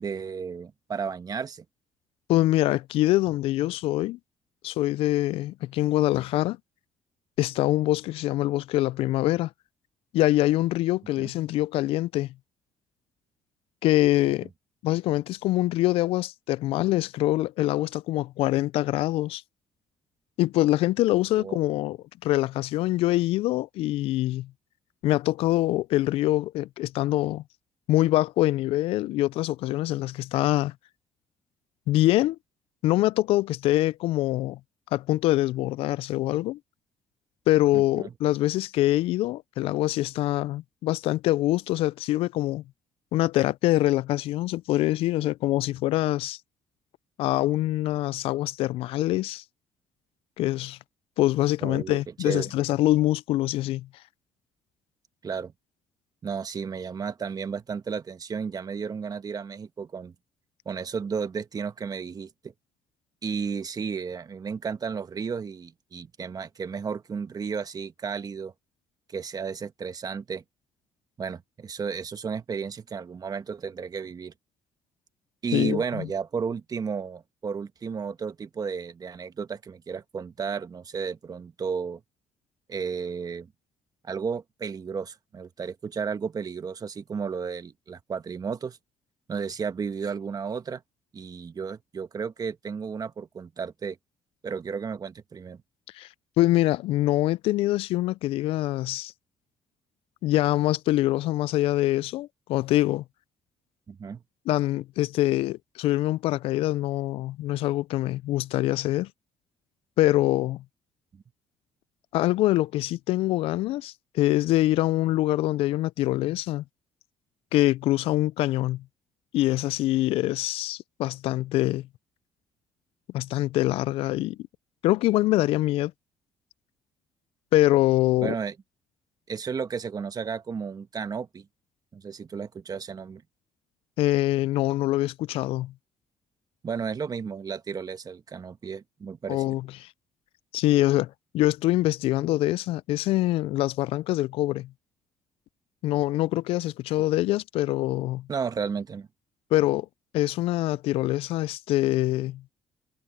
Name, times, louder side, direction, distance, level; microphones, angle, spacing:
voice 1, 0.0-1.7 11.2-11.3 21.4-21.6 37.7-38.1 51.6-52.0 52.2-52.5 55.2-55.5 56.2-60.1 60.7-62.5 63.2-68.5 69.1-70.4 71.2-74.3 75.4-82.0 82.7-83.5 84.0-88.8 89.3-90.8 91.1-94.0 94.4-95.6 103.9-104.2 111.1-111.2 128.2-128.5 129.3-131.5 131.9-133.2 136.6-139.6 148.3-149.1, right 6 dB, 40° right, 1.7 m, -33 dB
voice 2, 2.3-4.2 4.6-6.6 7.4-9.5 10.1-12.3 13.8-14.5 14.8-19.4 20.4-22.0 22.2-24.5 25.0-27.4 27.9-30.7 31.9-32.4 32.8-34.6 34.9-36.6 37.5-42.6 43.1-46.4 47.2-49.4 50.4-50.8 51.2-53.9 75.5-76.1 96.0-96.1 96.4-99.1 100.2-103.0 104.5-109.1 110.0-110.6 112.1-116.6 117.5-118.8 119.3-121.9 123.1-124.4 124.8-125.9 127.5-128.3 134.0-135.7 139.3-139.6 140.5-144.7 145.8-148.3 149.5-149.9 150.1-152.4, left 16 dB, 75° left, 0.3 m, -24 dB
supercardioid pair, 70°, 10 cm